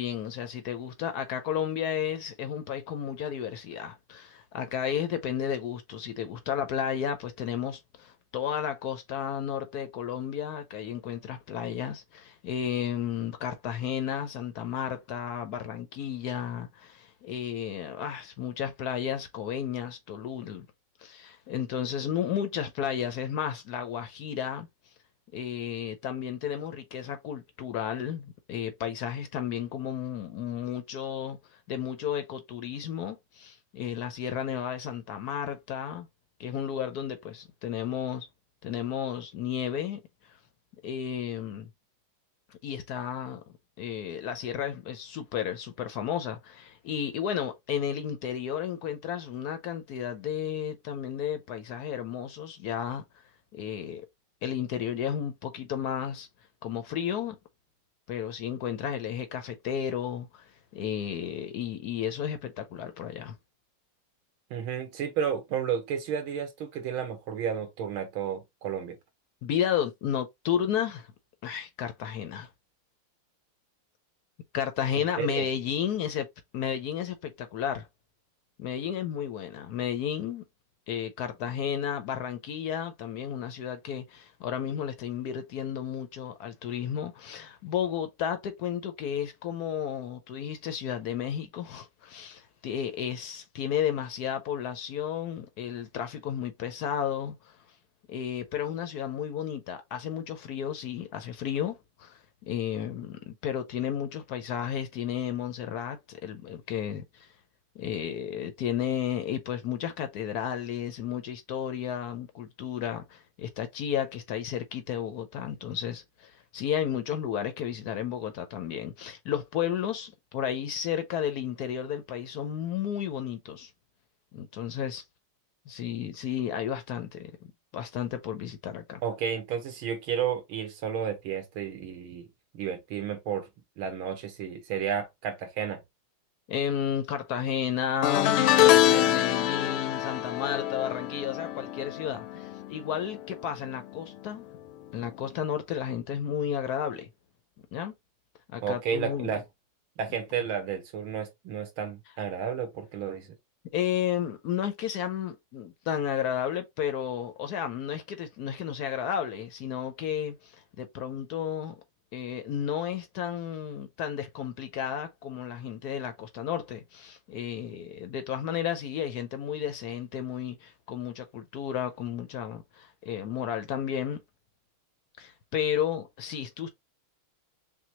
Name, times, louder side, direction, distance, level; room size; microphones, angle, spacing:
voice 1, 0.0-20.7 21.0-24.7 25.3-31.4 31.7-36.1 36.4-38.3 38.6-40.0 40.8-41.7 42.5-43.4 43.8-53.0 53.5-54.0 54.4-56.3 56.6-57.4 58.1-60.4 60.7-63.4 69.4-71.1 71.4-72.5 74.5-76.3 76.5-77.9 78.6-80.4 80.9-97.5 98.1-107.3 107.8-123.7 124.3-125.0 125.7-127.3 127.7-129.0 136.5-144.5 144.9-147.1 147.7-147.9 148.5-149.3 153.7-161.7 162.1-174.2 175.2-176.7, left 9 dB, 70° left, 0.9 m, -33 dB
voice 2, 64.5-69.0 75.2-75.5 129.0-132.3 132.5-133.5 133.8-135.8 148.6-149.4 150.0-153.3, right 8 dB, 75° right, 1.9 m, -32 dB
sound 1, 138.0-143.4 143.7-144.1 145.3-145.4, left 13 dB, 85° left, 1.5 m, -25 dB
5.9 x 2.2 x 2.9 m
omnidirectional pair, 2.3 m